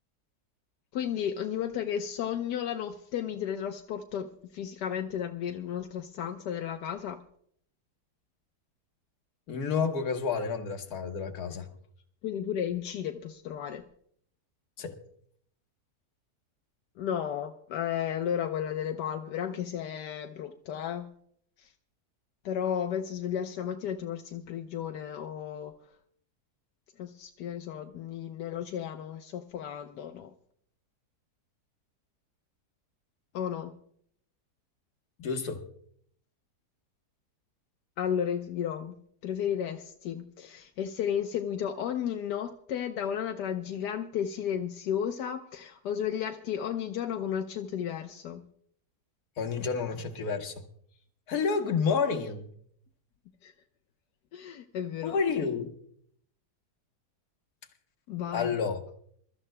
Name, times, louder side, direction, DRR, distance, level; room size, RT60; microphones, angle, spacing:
voice 1, 0.9-7.2 12.2-13.8 17.0-21.1 21.6-21.7 22.4-25.7 27.0-30.3 33.3-33.8 38.0-48.4 53.4-53.5 54.3-55.5 58.1-58.5, left 9 dB, 85° left, 4 dB, 1.3 m, -33 dB
voice 2, 9.5-11.7 14.8-14.9 35.2-35.7 49.4-50.5 51.3-52.5 55.0-55.8 58.3-58.8, left 5 dB, 65° left, 5 dB, 1.7 m, -29 dB
27.5 x 13.0 x 2.2 m, 0.64 s
omnidirectional pair, 1.8 m